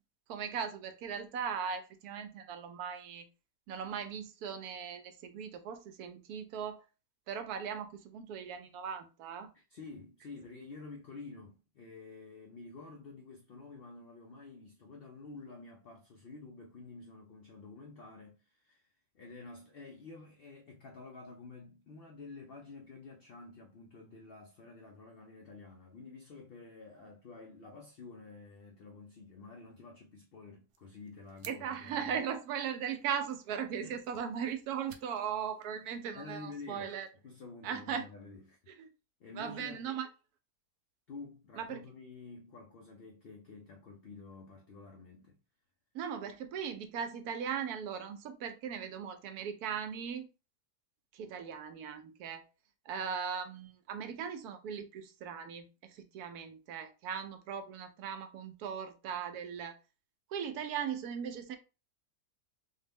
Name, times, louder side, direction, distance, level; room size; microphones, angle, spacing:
voice 1, 0.3-3.3 3.7-6.8 7.3-9.5 31.5-37.1 37.6-38.0 38.7-38.9 39.3-40.1 41.6-41.8 45.9-50.3 51.1-52.5 52.9-59.8 60.3-61.6, right 7 dB, 85° right, 1.1 m, -38 dB
voice 2, 9.5-32.2 33.8-34.0 36.1-37.0 37.2-38.6 39.2-39.9 41.1-45.4, left 3 dB, 65° left, 0.6 m, -50 dB
sound 1, 30.7-37.1, right 7 dB, 65° right, 0.7 m, -61 dB
3.7 x 2.1 x 3.4 m
omnidirectional pair, 1.6 m